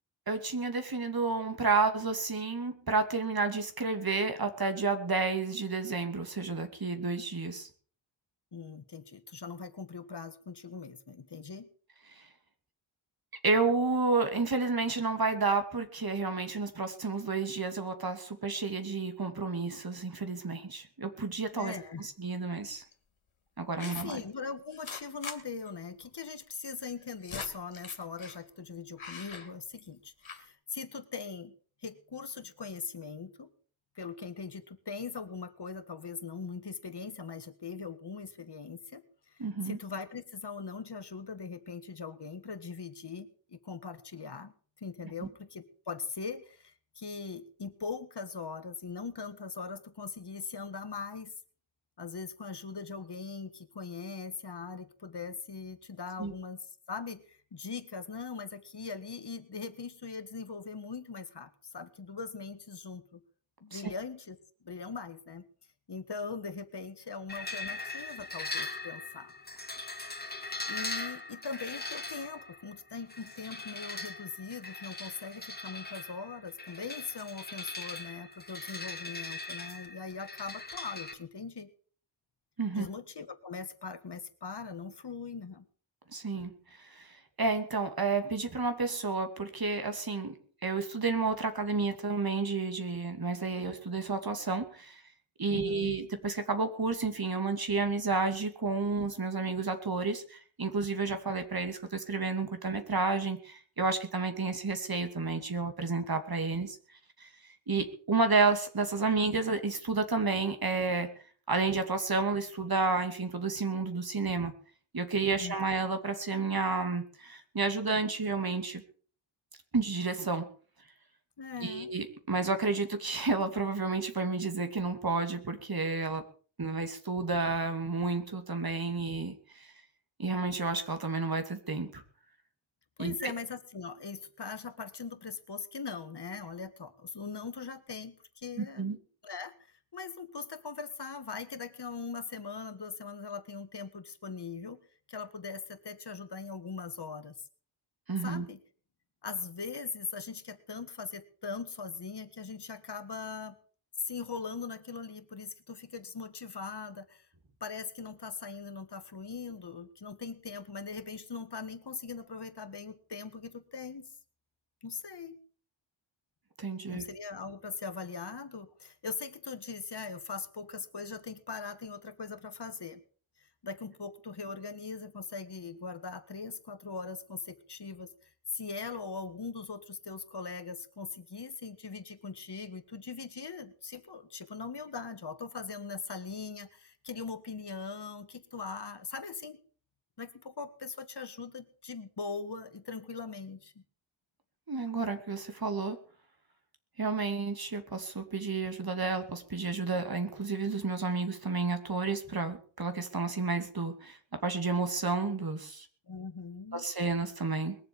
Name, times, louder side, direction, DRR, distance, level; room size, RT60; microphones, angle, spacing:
voice 1, 0.3-7.7 12.2-12.3 13.4-22.8 23.6-24.2 39.4-39.8 56.2-56.3 63.7-63.8 82.6-82.9 86.1-86.5 86.8-90.3 90.6-95.0 95.4-106.8 107.2-107.3 107.7-111.1 111.5-114.5 114.9-118.8 119.7-120.5 121.6-126.2 126.6-129.7 130.2-132.0 133.0-133.3 138.6-139.0 148.1-148.5 166.6-167.0 194.7-196.0 197.0-204.2 204.4-205.9 206.7-207.8, right 4 dB, 50° right, 8 dB, 2.7 m, -31 dB
voice 2, 8.5-11.7 21.5-22.0 23.8-31.5 31.8-33.5 34.0-39.0 39.6-51.3 52.0-56.6 56.9-63.2 63.6-64.4 64.6-65.4 65.9-69.3 70.7-81.7 82.7-85.7 95.5-95.9 115.4-115.6 121.4-121.9 133.0-138.9 139.2-139.5 139.9-144.8 145.1-147.4 148.2-148.6 149.2-153.6 154.0-157.2 157.6-164.1 164.8-165.4 166.9-173.0 173.6-178.1 178.5-189.6 190.2-193.8 206.1-206.8, left 5 dB, 55° left, 10 dB, 1.8 m, -41 dB
sound 1, 21.6-22.0 22.7-22.9 23.8-24.2 24.7-25.4 25.6-25.7 26.0-26.1 26.8-28.4 29.0-30.0 30.2-30.4, left 5 dB, 75° left, 2.5 m, -43 dB
sound 2, 67.3-81.1, left 3 dB, 20° left, 2.3 m, -40 dB
21.5 x 7.6 x 7.1 m, 0.44 s
wide cardioid pair, 100°, 48 cm